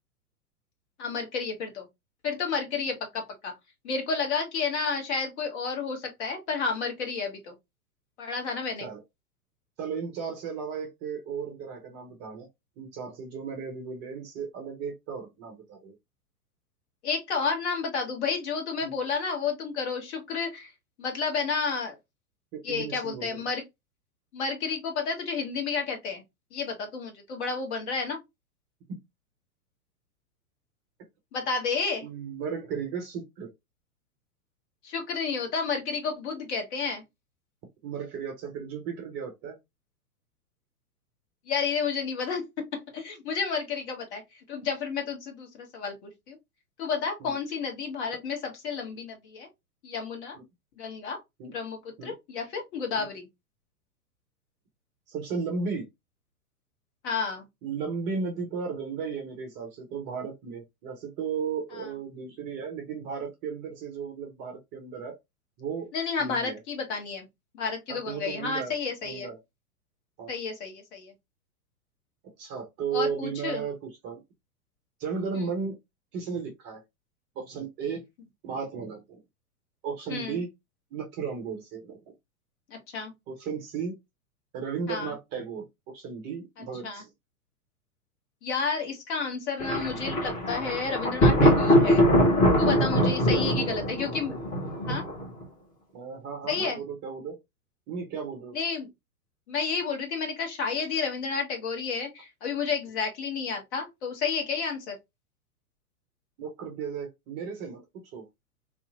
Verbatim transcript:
हाँ, मरकरी है फिर तो। फिर तो मरकरी है पक्का पक्का। मेरे को लगा कि है ना शायद कोई और हो सकता है, पर हाँ मरकरी है अभी तो। पढ़ा था ना मैंने। चलो चलो, इन चार से अलावा एक और ग्रह का नाम बताना। इन चार से जो मैंने अभी बोले इनसे अलग एक का और नाम बता दो। एक का और नाम बता दूं भाई, जो तुम्हें बोला ना वो तुम करो। शुक्र, मतलब है ना, ये पृथ्वी क्या से बोलते हैं, बोलो। मर मरकरी को पता है तुझे हिंदी में क्या कहते हैं? ये बता तू मुझे, तू बड़ा वो बन रहा है ना, बता दे। मरकरी का शुक्र। शुक्र नहीं होता, मरकरी को बुध कहते हैं। मरकरी, अच्छा फिर जुपिटर क्या होता है? यार ये मुझे नहीं पता। मुझे मरकरी का पता है। रुक जा, फिर मैं तुझसे दूसरा सवाल पूछती हूँ। तू बता, हम्म, कौन सी नदी भारत में सबसे लंबी नदी है? यमुना, गंगा, हम्म, ब्रह्मपुत्र हम्म, या फिर हम्म। गोदावरी? सबसे लंबी? हाँ। लंबी नदी तो यार गंगा ही है मेरे हिसाब से तो भारत में। वैसे तो हाँ अ, दूसरी है, लेकिन भारत के अंदर से जो मतलब भारत के अंदर है वो नहीं नहीं, हाँ यही है। भारत की बतानी है। भारत की हाँ तो तो वो गंगा तो ही है। हाँ गंगा है। सही है सही है। गंगा है। हाँ। सही है सही है सही है। अच्छा तो और अभी पूछ। मैं पूछता हूँ, जनगण हम्म। मन किसने लिखा है? Option A Mahatma Gandhi, option B हम्म। नथुराम गोडसे, अच्छा। ऑप्शन सी हाँ। रविंद्रनाथ टैगोर, ऑप्शन डी भगत अच्छा। सिंह। यार इसका आंसर ना मुझे लगता है रविंद्रनाथ टैगोर है। तू बता मुझे ये सही है कि गलत है, क्योंकि हाँ अ, हाँ हाँ सही हाँ, है। बोलो क्या बोलो। नहीं, क्या बोल रहे हो? नहीं, मैं यही बोल रही थी, मैंने कहा शायद ये रविंद्रनाथ टैगोर ही है। अभी मुझे एग्जैक्टली exactly नहीं याद था, तो सही है क्या ये आंसर? लॉक कर दिया जाए? मेरे से मत पूछो।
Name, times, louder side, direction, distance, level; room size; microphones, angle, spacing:
voice 1, 1.0-1.9 2.2-3.5 3.8-7.5 8.2-8.9 17.0-20.7 21.0-22.0 22.6-23.6 24.3-26.2 26.5-28.2 31.3-32.1 34.8-37.0 41.5-42.4 42.7-44.2 44.5-46.4 46.8-49.5 49.8-50.4 50.8-51.2 51.4-53.3 57.0-57.5 61.7-61.9 65.9-67.3 67.5-69.3 70.3-71.1 72.9-73.6 75.3-75.4 80.1-80.4 82.7-83.1 84.9-85.1 86.8-87.0 88.4-92.0 92.6-94.4 94.9-95.0 96.5-96.8 98.5-98.9 99.5-105.0, left 5 dB, 50° left, 1.1 m, -31 dB
voice 2, 9.8-12.5 12.8-15.9 18.8-19.0 22.5-23.5 28.9-29.0 32.0-33.5 37.8-39.6 47.2-47.4 51.4-51.5 52.0-52.1 53.0-53.1 55.1-55.9 57.6-65.2 65.6-65.9 66.2-66.6 67.9-68.7 69.0-69.4 70.2-70.3 72.4-74.2 75.0-75.8 76.1-76.8 77.4-78.0 78.4-79.2 79.8-80.5 80.9-82.0 83.3-84.0 84.5-85.7 85.9-87.1 93.0-93.6 95.9-97.4 97.9-98.6 106.4-107.8 108.1-108.3, right 5 dB, 25° right, 0.5 m, -35 dB
Thunder, 89.6-95.4, equal, 15° left, 1.0 m, -23 dB
2.7 x 2.4 x 2.3 m
figure-of-eight pair, 105°, 45 cm